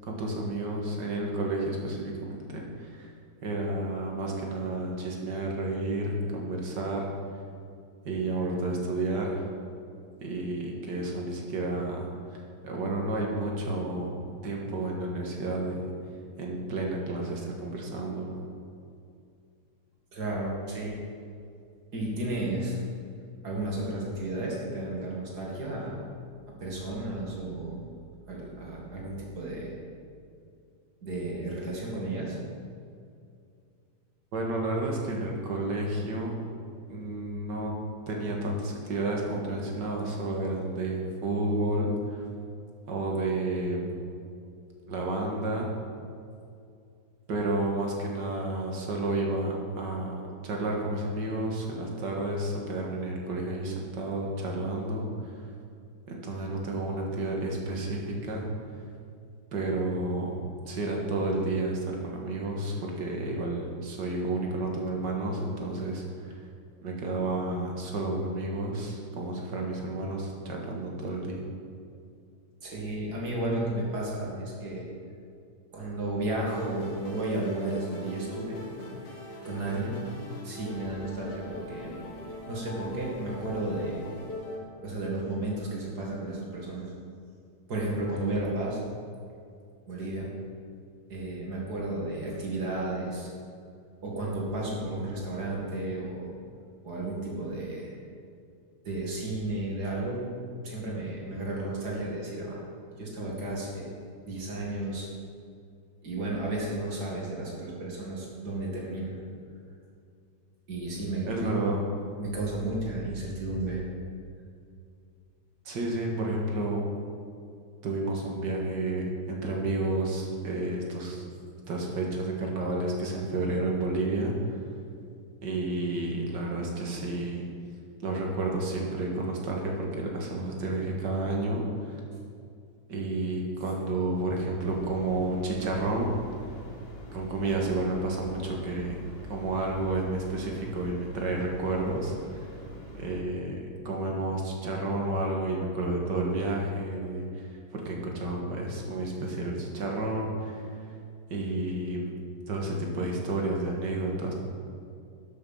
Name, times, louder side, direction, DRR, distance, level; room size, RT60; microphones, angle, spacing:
voice 1, 0.1-3.1 3.4-7.1 8.1-9.5 10.2-12.1 12.6-14.1 14.4-15.9 16.4-18.4 34.3-36.3 36.9-37.7 38.1-42.2 42.9-44.0 44.9-45.7 47.3-55.3 56.1-58.4 59.5-66.3 66.8-71.4 111.3-111.8 115.7-116.8 117.8-121.3 121.7-124.6 125.4-127.4 128.0-132.0 132.9-136.1 137.1-139.0 139.3-142.5 142.9-147.4 147.7-150.7 151.3-152.1 152.5-154.3, right 2 dB, 85° right, 0 dB, 2.3 m, -31 dB
voice 2, 20.1-21.0 21.9-22.8 23.4-26.0 26.6-27.8 28.3-29.7 31.0-32.4 72.6-74.8 75.7-79.0 79.4-80.0 80.4-81.9 82.5-84.1 84.8-86.9 87.7-88.8 89.9-90.3 91.1-93.3 94.0-96.3 96.8-98.0 98.8-100.2 100.6-102.6 103.0-103.9 104.3-105.1 106.0-109.2 110.7-111.5 112.2-113.8, right 2 dB, 65° right, -3 dB, 2.8 m, -33 dB
sound 1, 76.6-84.6, left 2 dB, 80° left, 2.5 m, -42 dB
sound 2, 134.6-143.2, left 1 dB, 35° left, 1.7 m, -45 dB
12.0 x 6.5 x 5.6 m, 2.4 s
omnidirectional pair, 1.8 m